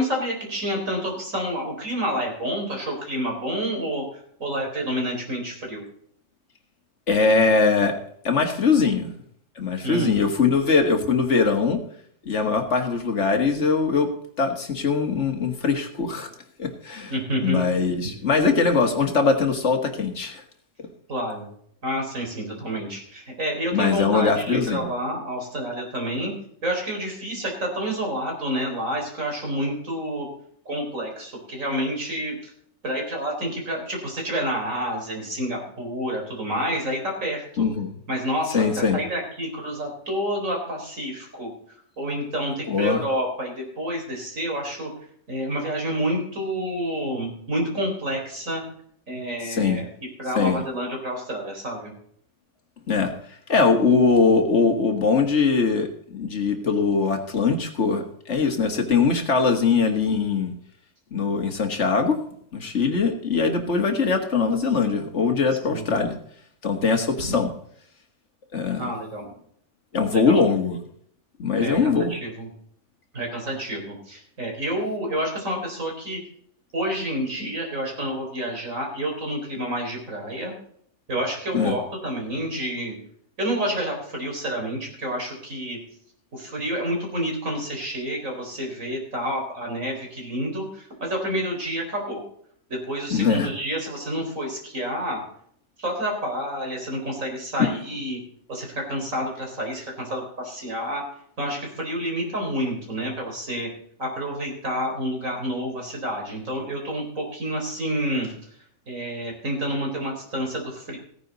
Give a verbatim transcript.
não sabia que tinha tanta opção. O clima lá é bom? Tu achou o clima bom ou, ou lá é predominantemente frio? É, é mais friozinho. É mais friozinho. Hum. Eu fui no ver, eu fui no verão e a maior parte dos lugares eu, eu tá, senti um, um, um frescor. mas, mas é aquele negócio, onde tá batendo sol tá quente. Claro. Ah, sim, sim, totalmente. É, eu tenho vontade de ir pra lá, a Austrália também. Eu acho que o difícil é que tá tão isolado, né, lá, isso que eu acho muito complexo, porque realmente pra ir pra lá tem que ir pra, tipo, se você estiver na Ásia, em Singapura, tudo mais, aí tá perto. Uhum. Mas, nossa, sim, pra sim. sair daqui, cruzar todo o Pacífico, ou então ter que ir pra Europa e depois descer, eu acho é, uma viagem muito, muito complexa. É, sim, ir pra sim. Nova Zelândia ou pra Austrália, sabe? É, é o, o, o bom de, de ir pelo Atlântico é isso, né? Você tem uma escalazinha ali em, no, em Santiago, no Chile, e aí depois vai direto pra Nova Zelândia ou direto pra Austrália. Então tem essa opção. É, ah, legal. É um voo legal. longo, mas é, é um cansativo. voo. É cansativo. É, eu, eu acho que eu sou uma pessoa que hoje em dia, eu acho que quando eu vou viajar, e eu tô num clima mais de praia, eu acho que eu é. gosto também de... Eu não gosto de viajar pro frio, sinceramente, porque eu acho que o frio é muito bonito quando você chega, você vê tal, a neve, que lindo, mas é o primeiro dia, acabou. Depois do segundo é. dia, se você não for esquiar, só atrapalha, você não consegue sair, você fica cansado para sair, você fica cansado para passear. Então, acho que frio limita muito, né, para você aproveitar um lugar novo, a cidade. Então, eu tô um pouquinho, assim, é, tentando manter uma distância do frio.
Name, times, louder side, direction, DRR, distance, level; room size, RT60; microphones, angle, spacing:
voice 1, 0.0-5.8 9.8-10.3 17.1-17.6 21.1-21.5 21.8-26.3 26.6-30.3 30.7-32.5 32.8-37.6 38.1-41.5 42.0-44.9 45.3-48.6 49.1-49.9 50.2-51.9 65.7-65.9 67.2-67.4 68.8-69.3 70.1-70.4 71.6-71.8 72.1-72.5 73.1-76.2 76.7-80.5 81.1-83.0 83.4-85.8 86.3-92.2 92.9-95.2 95.8-98.2 98.5-101.0 101.4-103.7 104.0-108.3 108.9-111.0, equal, 90° right, 0 dB, 4.6 m, -29 dB
voice 2, 7.1-8.0 8.2-9.1 9.6-11.8 12.3-14.1 14.4-16.3 16.6-17.1 17.4-20.4 23.7-24.9 37.6-38.0 38.5-39.0 42.7-43.0 49.4-49.8 50.4-50.6 52.9-53.1 53.5-60.5 61.1-62.2 62.5-66.2 66.6-67.5 68.5-68.9 69.9-70.8 71.4-72.2 81.5-81.8 93.1-93.5, left 4 dB, 65° left, 5 dB, 2.0 m, -21 dB
16.5 x 9.6 x 4.0 m, 0.64 s
omnidirectional pair, 1.3 m